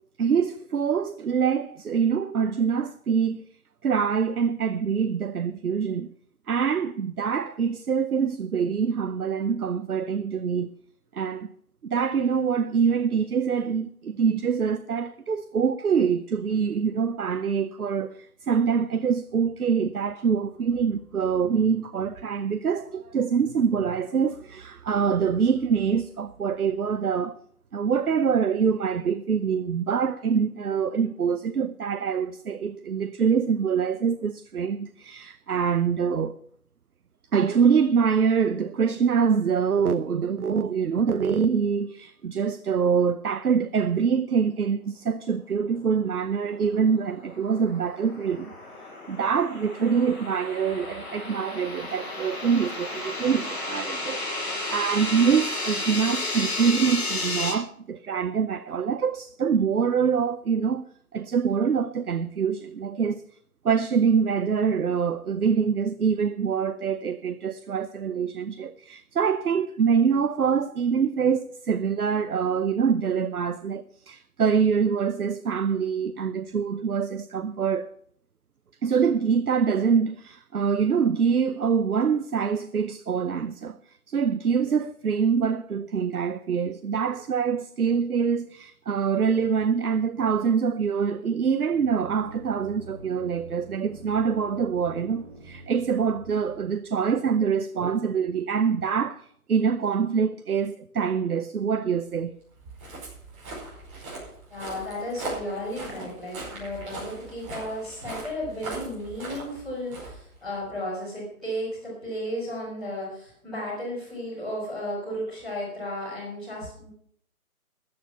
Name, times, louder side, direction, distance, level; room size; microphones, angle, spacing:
voice 1, 0.2-3.4 3.8-6.1 6.5-10.7 11.1-11.5 11.8-27.4 27.7-36.4 37.3-48.5 49.1-60.8 61.1-63.2 63.6-77.9 78.8-83.8 84.1-102.3, right 6 dB, 80° right, 0.8 m, -25 dB
sound 1, 47.1-57.5, left 2 dB, 45° left, 6.6 m, -32 dB
sound 2, 91.7-96.7, right 3 dB, 50° right, 2.9 m, -46 dB
Walk footsteps, 102.5-110.8, right 2 dB, 20° right, 5.1 m, -40 dB
voice 2, 104.5-116.9, equal, ahead, 0.6 m, -34 dB
14.5 x 9.6 x 5.6 m
figure-of-eight pair, 150°, 44 cm